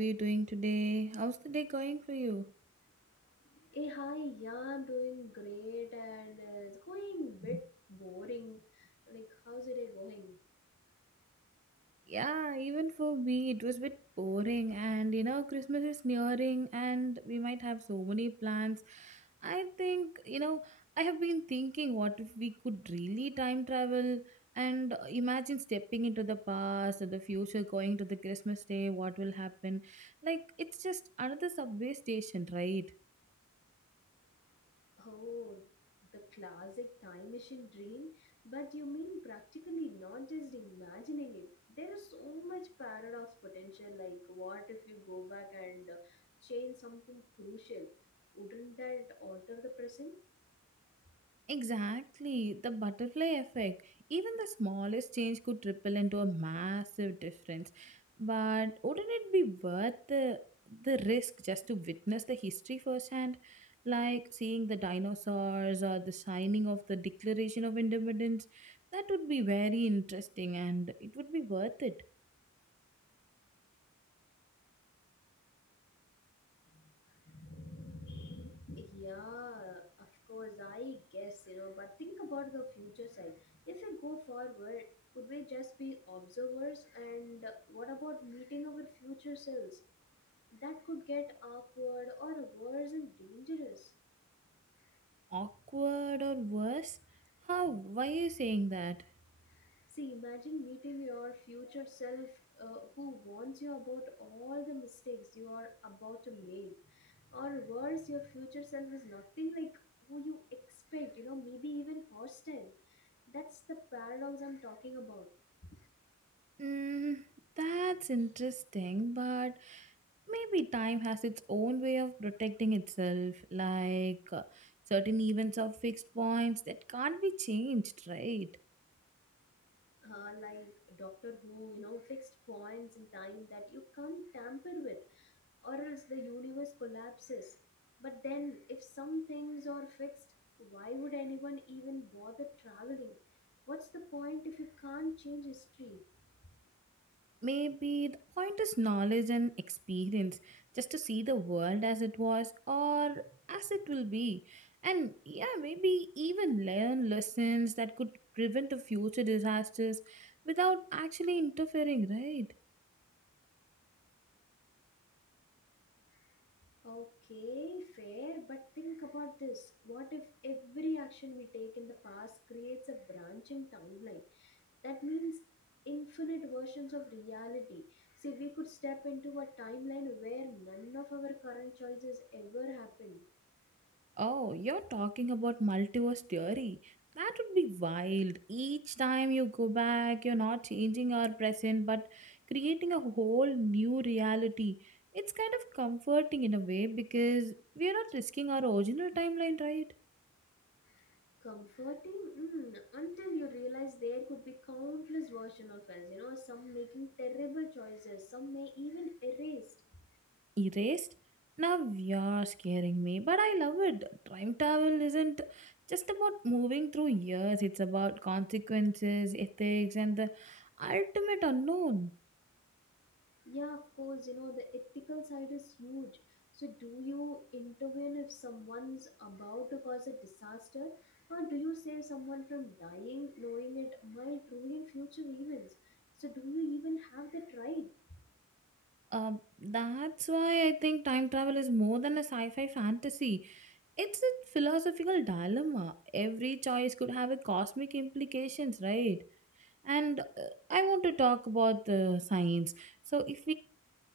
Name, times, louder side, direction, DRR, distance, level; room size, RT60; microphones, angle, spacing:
voice 1, 0.0-2.5 7.5-7.6 12.1-24.2 24.6-30.4 30.8-32.8 51.5-53.8 54.1-60.4 60.7-63.6 63.9-71.9 95.3-96.9 97.5-99.0 116.6-117.2 117.6-119.9 120.3-124.4 124.9-128.5 147.4-149.6 149.9-153.2 153.5-158.1 158.4-162.5 184.2-186.8 187.2-194.8 195.1-199.9 210.6-211.1 211.6-222.1 239.1-243.7 244.0-249.2 249.8-253.5, right 3 dB, 35° right, 13 dB, 0.6 m, -33 dB
voice 2, 3.5-10.4 35.0-35.7 36.1-41.5 41.8-47.9 48.3-50.1 77.3-83.3 83.7-84.9 85.1-89.8 90.5-93.9 100.0-109.8 110.1-110.6 110.9-112.7 113.3-115.3 130.0-135.3 135.6-137.5 138.0-140.1 140.6-143.2 143.7-146.0 166.8-174.6 174.8-175.4 175.9-183.2 201.0-201.1 201.4-209.6 223.5-226.2 226.5-235.7 236.2-237.9, left 2 dB, 55° left, 5 dB, 1.8 m, -43 dB
21.0 x 7.1 x 2.5 m, 0.37 s
head